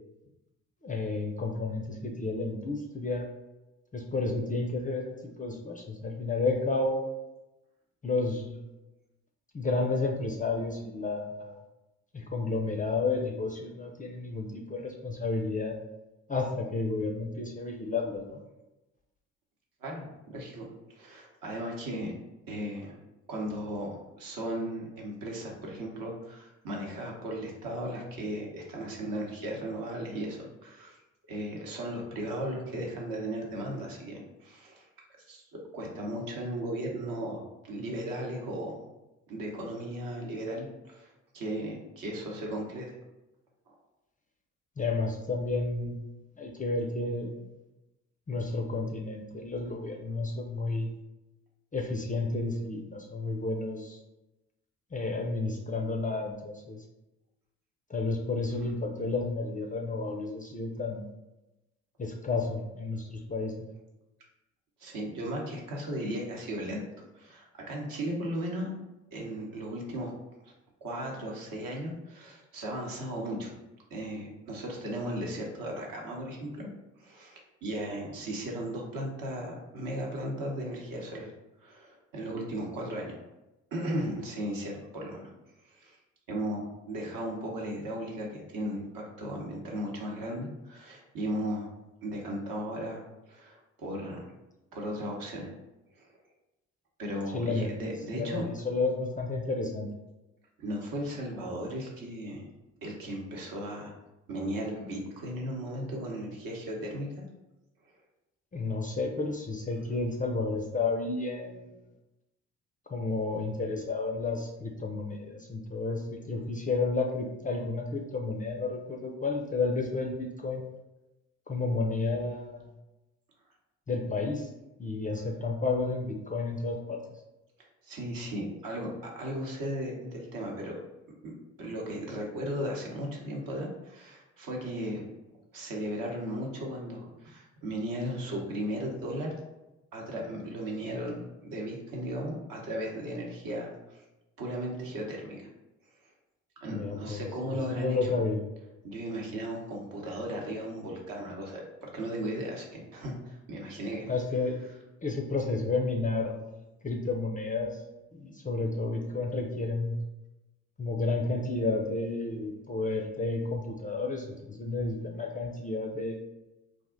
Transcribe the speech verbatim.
eh, componentes que tiene la industria. Pues por eso tienen que hacer ese tipo de esfuerzos. Al final y al cabo, los grandes empresarios y la, la- el conglomerado de negocios no tienen ningún tipo de responsabilidad hasta que el gobierno empiece a vigilarlos, ¿no? Claro, lógico. Además que eh, cuando son empresas, por ejemplo, manejadas por el Estado, las que están haciendo energías renovables y eso, eh, son los privados los que dejan de tener demanda, así que s- cuesta mucho en gobiernos liberales o de economía liberal que, que eso se concrete. Y además también hay que ver que nuestro continente, los gobiernos no son muy eficientes y no son muy buenos eh, administrando nada. Entonces, tal vez por eso el impacto de las energías renovables ha sido tan escaso en nuestros países. Sí, yo más que escaso diría que ha sido lento. Acá en Chile, por lo menos, en los últimos cuatro o seis años, se ha avanzado mucho. Eh, nosotros tenemos el desierto de Atacama, por ejemplo, y eh, se hicieron dos plantas, mega plantas de energía solar en los últimos cuatro años. Se iniciaron, por lo menos. Hemos dejado un poco la hidráulica, que tiene un impacto ambiental mucho más grande, y hemos decantado ahora por, por otras opciones. Sí, Pero, la oye, energía, de, de la hecho, energía solar es bastante interesante. ¿no fue El Salvador el que, el que empezó a menear Bitcoin en un momento con energía geotérmica? No sé, pero sí sé que El Salvador estaba bien como interesado en las criptomonedas, en todo esto, y creo que hicieron la crip- alguna criptomoneda, no recuerdo cuál, tal vez fue el Bitcoin como moneda del país y aceptan pagos en Bitcoin en todas partes. Sí, sí, algo, a- algo sé de- del tema, pero mm, lo que recuerdo de hace mucho tiempo atrás fue que celebraron mucho cuando menearon su primer dólar, a tra- m- lo menearon de Bitcoin, digamos, a través de energía puramente geotérmica. N- Vea, No sé pues, cómo lo eso habrán no lo hecho. sabía. Yo imaginaba un computador arriba de un volcán, una cosa, porque no tengo idea, así que me imaginé que... Ah, es que ese proceso de minar criptomonedas y sobre todo Bitcoin requieren como gran cantidad de poder de computadores, entonces necesitan una cantidad de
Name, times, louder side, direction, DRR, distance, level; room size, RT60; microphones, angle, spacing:
voice 1, 0.8-3.3 3.9-7.0 8.0-8.6 9.5-11.6 12.1-15.8 16.3-18.4 44.8-46.0 46.4-47.3 48.3-50.9 51.7-54.0 54.9-56.8 57.9-61.1 62.0-63.5 97.3-99.9 108.5-111.8 112.9-120.6 121.5-122.7 123.9-124.5 124.8-127.0 146.7-147.2 147.5-148.4 154.1-154.7 155.0-157.8 158.1-160.0 160.8-166.2, left 3 dB, 20° left, 1 dB, 0.4 m, -31 dB
voice 2, 19.8-22.1 22.5-22.9 23.3-31.0 31.3-34.9 35.3-35.4 35.7-38.8 39.3-42.9 64.8-66.9 67.2-68.7 69.1-70.1 70.4-70.5 70.8-73.5 73.9-76.7 77.0-81.3 81.6-83.2 83.7-85.3 85.6-86.0 86.3-91.7 92.0-94.3 94.7-95.5 96.0-96.1 97.0-98.5 100.6-102.5 102.8-103.9 104.3-107.2 127.8-130.8 131.2-131.3 131.6-135.1 135.5-139.3 139.9-144.0 144.4-145.5 146.6-148.0 148.8-154.1, right 1 dB, 60° right, -1 dB, 0.9 m, -36 dB
2.4 x 2.1 x 3.6 m, 0.99 s
hypercardioid pair, 45°, 38 cm